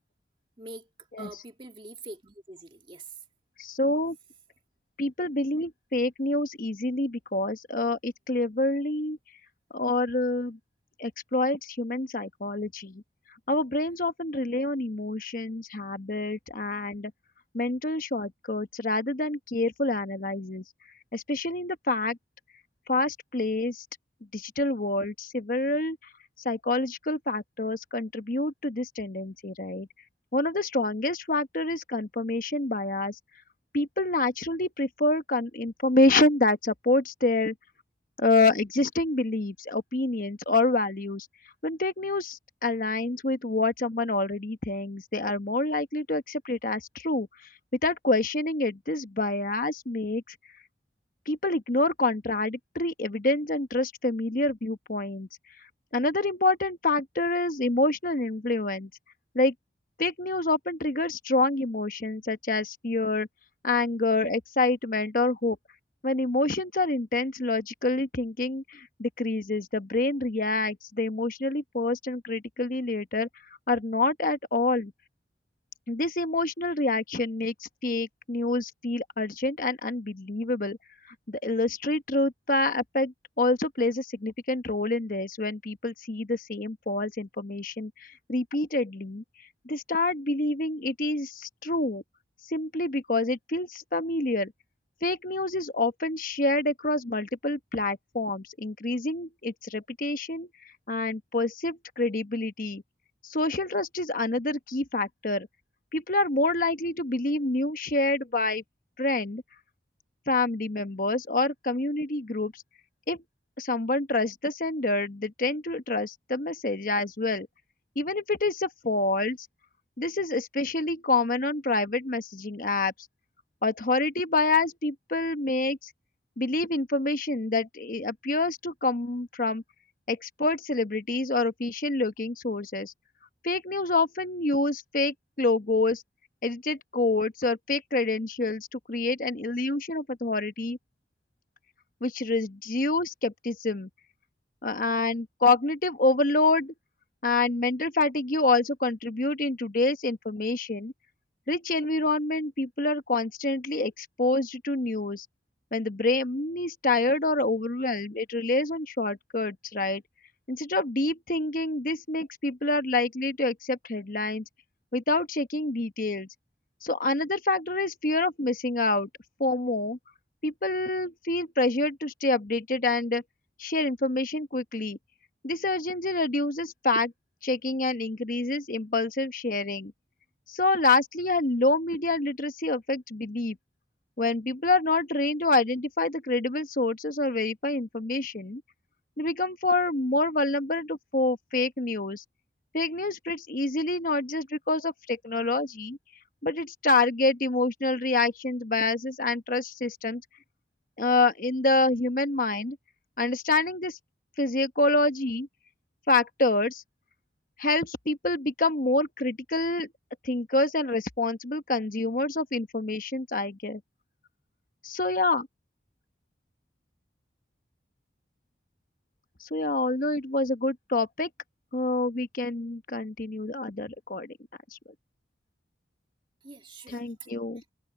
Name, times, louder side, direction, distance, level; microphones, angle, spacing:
voice 1, 0.6-0.9 1.2-3.1 226.4-227.3, right 2 dB, 30° right, 1.9 m, -44 dB
voice 2, 3.6-4.2 5.0-9.2 9.7-10.6 11.0-13.0 13.5-17.1 17.5-20.6 21.1-22.2 22.9-23.8 24.3-26.0 26.4-29.9 30.3-33.2 33.7-37.5 38.2-41.3 41.6-47.5 47.8-50.4 51.3-55.3 55.9-58.9 59.3-59.5 60.0-63.3 63.6-65.6 66.0-74.9 75.9-80.8 81.3-89.2 89.6-92.0 92.5-94.5 95.0-100.5 100.9-102.8 103.2-105.5 105.9-108.6 109.0-109.4 110.3-112.6 113.1-113.2 113.6-117.5 118.0-119.5 120.0-122.9 123.6-125.9 126.4-129.6 130.1-132.9 133.4-136.0 136.4-140.8 142.0-143.9 144.6-146.7 147.2-150.9 151.5-155.3 155.7-160.0 160.5-164.4 164.9-166.3 166.8-169.1 169.4-170.0 170.4-173.2 173.6-175.0 175.4-177.1 177.4-179.9 180.5-183.6 184.2-188.6 189.2-192.2 192.7-196.0 196.4-200.2 201.0-202.8 203.2-204.0 204.4-205.5 206.1-206.8 207.6-209.9 210.2-213.8 214.8-215.5 219.4-221.3 221.7-224.3 224.7-224.8 226.9-227.6, left 2 dB, 50° left, 1.1 m, -27 dB
head